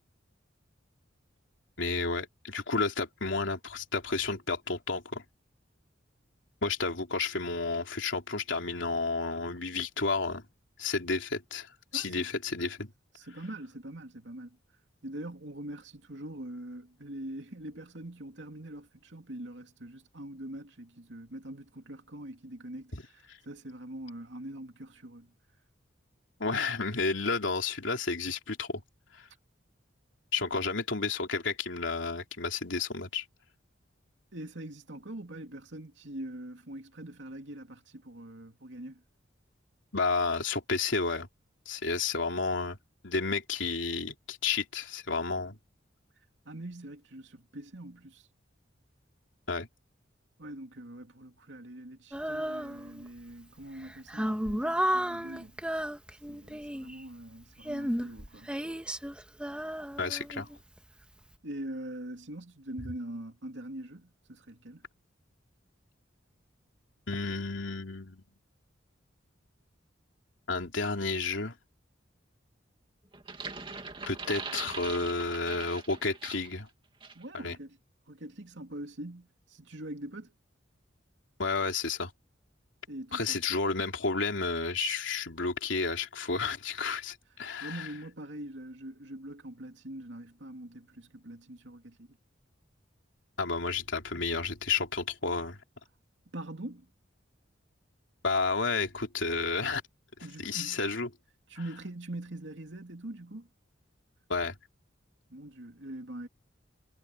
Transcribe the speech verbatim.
Mais ouais, du coup là, t'as moins l'impr- t'as pression de perdre ton temps, quoi. Moi, je t'avoue, quand je fais mon fut de champion, je termine en huit victoires, sept défaites. Ouais, Six défaites, c'est défaites. c'est pas mal, c'est pas mal, c'est pas mal. Et d'ailleurs, on remercie toujours euh, les, les personnes qui ont terminé leur fut de champ et il leur reste juste un ou deux matchs et qui te mettent un but contre leur camp et qui déconnectent. Ça, c'est vraiment euh, un énorme cœur sur eux. Ouais, mais là, dans celui-là, ça existe plus trop. Je suis encore jamais tombé sur quelqu'un qui me l'a, qui m'a cédé son match. Et ça existe encore ou pas les personnes qui euh, font exprès de faire laguer la partie pour, euh, pour gagner? Bah, sur P C, ouais. C'est, c'est vraiment euh, des mecs qui, qui cheat. C'est vraiment, Ah mais oui, c'est vrai que tu joues sur P C en plus. ouais. Ouais, donc euh, ouais, pour le coup, là, les, les cheaters, les, les- comment on appelle ça? How Les, les wrong a bots, girl can c'est be vraiment, euh, c'est vraiment le in the fléau, quoi. face of Ouais, c'est clair. love. Et euh, sinon, si tu devais me donner un, un dernier jeu, ce serait lequel? Hmm, un dernier jeu. Peut-être euh, Rocket League. Ouais, Allez. Rocket, Rocket League, sympa aussi. Si tu joues avec des potes, Ouais, ouais, c'est ça. et tu Après, c'est toujours le même problème. euh, Je je suis bloqué à chaque fois. Du coup, c'est- ouais, non, mais moi, pareil, je, je- je bloque en platine, je n'arrive pas à monter plus que platine sur Rocket League. ah bah moi j'étais un peu meilleur. J'étais champion trois. euh. Pardon? Bah ouais, écoute, euh, Du coup, ici du- ça joue. tu maîtrises, tu maîtrises les resets et tout, du coup? Ouais. Mon Dieu. Eh ben,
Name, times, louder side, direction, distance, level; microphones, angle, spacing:
voice 1, 1.8-5.2 6.6-10.4 10.8-12.9 22.9-23.0 26.4-28.8 29.1-29.2 30.3-33.2 39.9-41.3 41.6-42.8 43.0-45.6 49.5-49.7 60.0-60.5 67.1-68.2 70.5-71.5 74.1-76.7 77.3-77.6 81.4-82.1 83.1-87.9 93.4-95.6 98.2-99.8 100.4-101.1 104.3-104.5, left 4 dB, 80° left, 3.2 m, -31 dB
voice 2, 11.9-12.3 13.1-14.6 15.0-25.3 34.3-39.0 46.4-48.3 50.4-55.6 56.3-58.5 61.4-64.8 77.1-77.8 78.1-80.3 82.9-83.4 87.6-92.1 96.3-96.9 100.2-100.8 101.5-103.5 105.3-106.3, right 1 dB, 70° right, 2.6 m, -43 dB
Female singing, 52.1-53.2 53.8-57.0 57.6-60.8, equal, 5° right, 1.6 m, -33 dB
sound 1, 73.1-76.6 77.0-77.2, right 4 dB, 25° right, 2.6 m, -41 dB
head